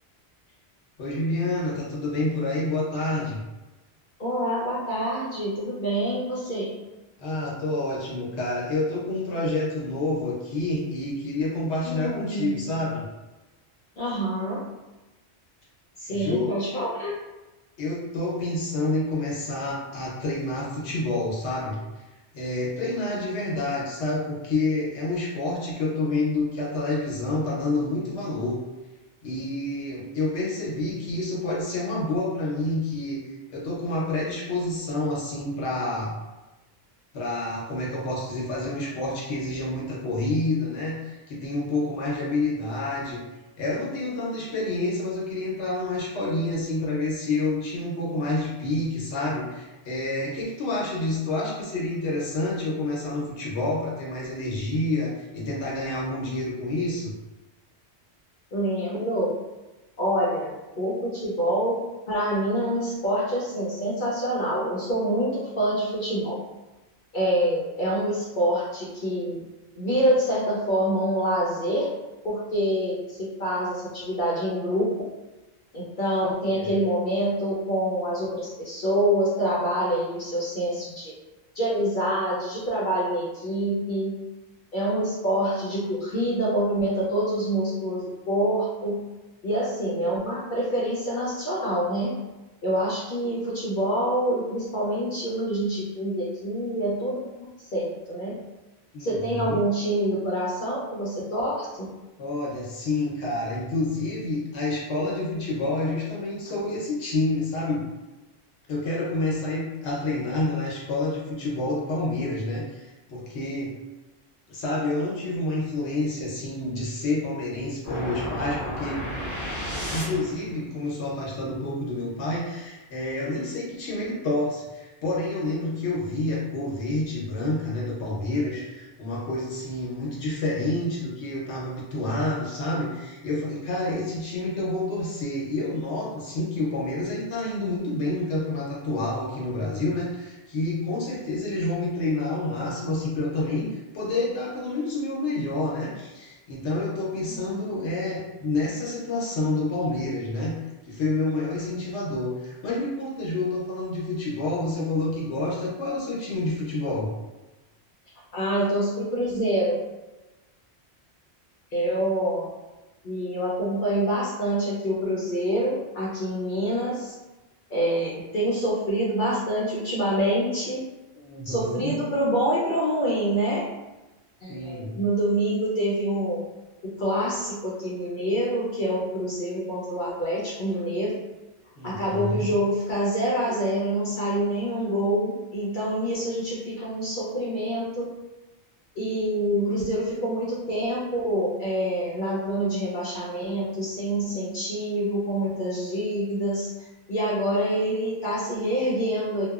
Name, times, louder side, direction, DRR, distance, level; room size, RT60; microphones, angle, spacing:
voice 1, 1.0-3.4 7.2-13.1 16.1-16.5 17.8-21.8 22.3-28.6 29.2-36.2 37.1-43.2 43.6-57.1 76.5-76.6 98.9-99.6 102.2-107.9 108.7-113.8 114.5-119.1 119.9-157.1 171.2-172.0 174.5-174.9 181.8-182.5, left 2 dB, 90° left, -4 dB, 1.0 m, -28 dB
voice 2, 4.2-6.8 11.8-12.5 14.0-14.6 16.0-17.1 58.5-59.3 60.0-61.8 62.1-66.4 67.1-69.4 69.8-71.9 72.2-74.9 75.7-81.1 81.5-84.2 84.7-89.0 89.4-92.1 92.6-97.2 97.7-98.3 99.0-101.7 147.3-147.7 158.3-159.8 161.7-162.5 163.0-167.1 167.7-170.8 171.4-173.6 174.4-176.4 176.8-181.1 181.8-188.1 189.0-196.7 197.1-199.5, right 1 dB, 55° left, -6 dB, 0.7 m, -26 dB
sound 1, 117.8-120.5, equal, 15° left, 0.9 m, -33 dB
2.7 x 2.2 x 2.3 m, 1.1 s
omnidirectional pair, 1.1 m